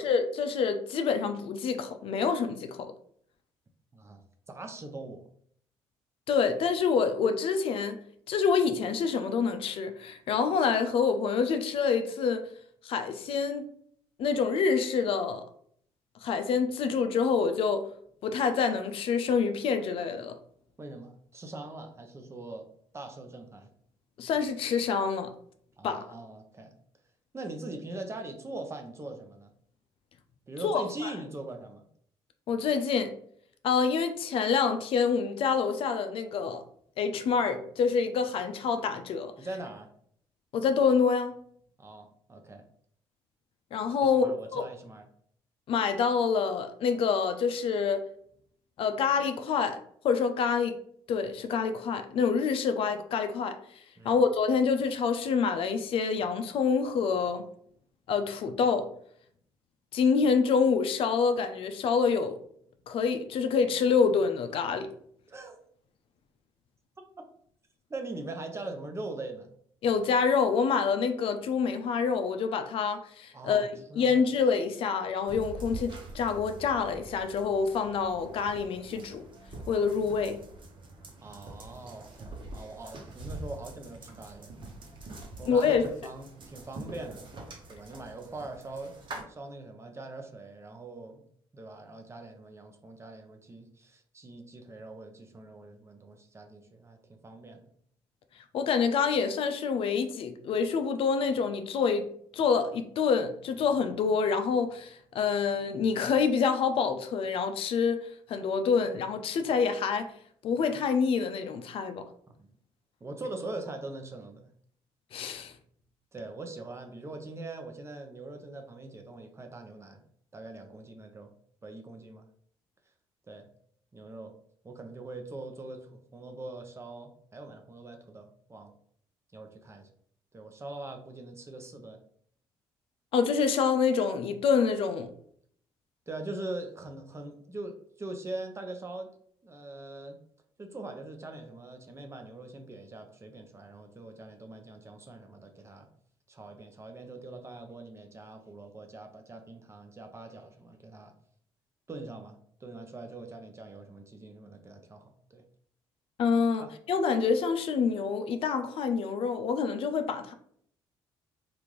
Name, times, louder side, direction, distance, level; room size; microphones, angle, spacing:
voice 1, 0.0-2.9 6.3-8.0 8.3-12.5 12.8-13.7 14.2-15.4 16.2-17.9 18.2-20.3 24.2-25.3 25.8-26.1 30.6-31.1 32.5-33.1 33.6-36.6 37.0-39.3 40.5-41.4 43.7-44.2 44.5-44.6 45.7-48.0 48.8-49.8 50.0-50.8 51.1-53.6 54.0-57.5 58.1-58.9 59.9-62.4 62.9-64.9 69.8-79.2 79.7-80.4 85.5-85.9 98.5-110.1 110.4-112.1 115.1-115.5 133.1-135.1 156.2-160.3, left 5 dB, 60° left, 0.4 m, -27 dB
voice 2, 4.5-5.2 20.8-22.7 22.9-23.7 25.8-26.7 27.3-29.5 30.5-31.8 39.4-39.9 41.8-42.6 44.0-45.1 54.0-54.2 65.3-65.6 67.9-69.5 73.3-74.2 81.2-84.7 85.4-87.3 87.7-88.9 89.3-91.2 91.5-97.7 112.3-112.5 113.0-114.5 116.1-120.0 120.3-121.3 121.6-122.3 123.3-123.5 123.9-124.3 124.6-128.7 129.3-129.9 130.3-132.0 136.1-139.1 139.4-140.2 140.6-145.9 146.3-151.1 151.9-155.4 156.6-156.7, right 2 dB, 25° right, 0.7 m, -42 dB
sound 1, 75.3-89.2, right 2 dB, 50° right, 1.0 m, -45 dB
3.5 x 2.5 x 3.0 m
supercardioid pair, 70°, 10 cm